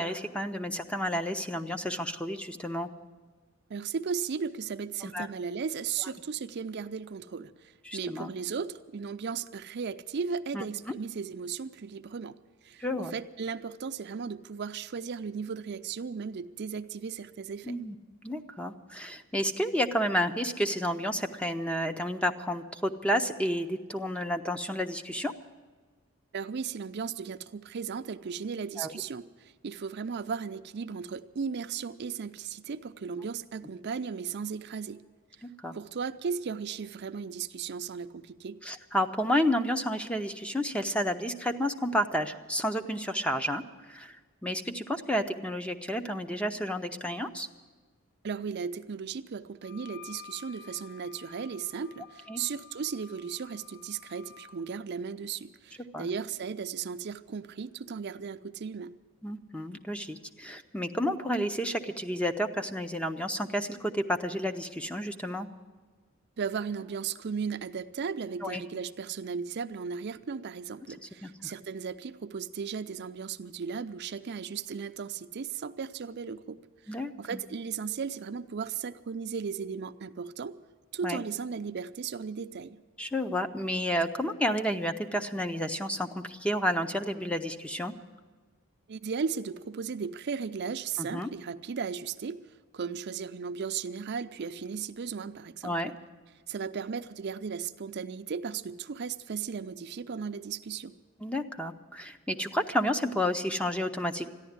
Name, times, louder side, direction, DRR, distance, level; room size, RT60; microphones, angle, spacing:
voice 1, 0.0-2.9 5.1-5.3 7.9-8.3 10.5-10.6 12.8-13.1 17.6-18.0 18.2-25.3 28.8-28.9 35.4-35.8 38.6-44.2 44.4-47.5 52.3-52.4 55.9-56.1 59.2-65.5 68.4-68.6 71.2-71.5 76.9-77.4 81.0-81.2 83.0-88.0 91.0-91.3 95.6-95.9 101.2-104.3, equal, 5° left, 6 dB, 0.6 m, -31 dB
voice 2, 3.7-12.4 12.6-17.8 26.3-35.0 35.7-38.6 48.2-58.9 66.4-76.6 76.8-80.5 80.9-82.8 88.9-92.4 92.7-95.9 96.5-100.9, right 6 dB, 50° right, 9 dB, 0.5 m, -36 dB
Wind instrument woodwind instrument, 49.6-54.6, left 8 dB, 55° left, 1.7 m, -51 dB
14.0 x 10.5 x 9.4 m, 1.4 s
head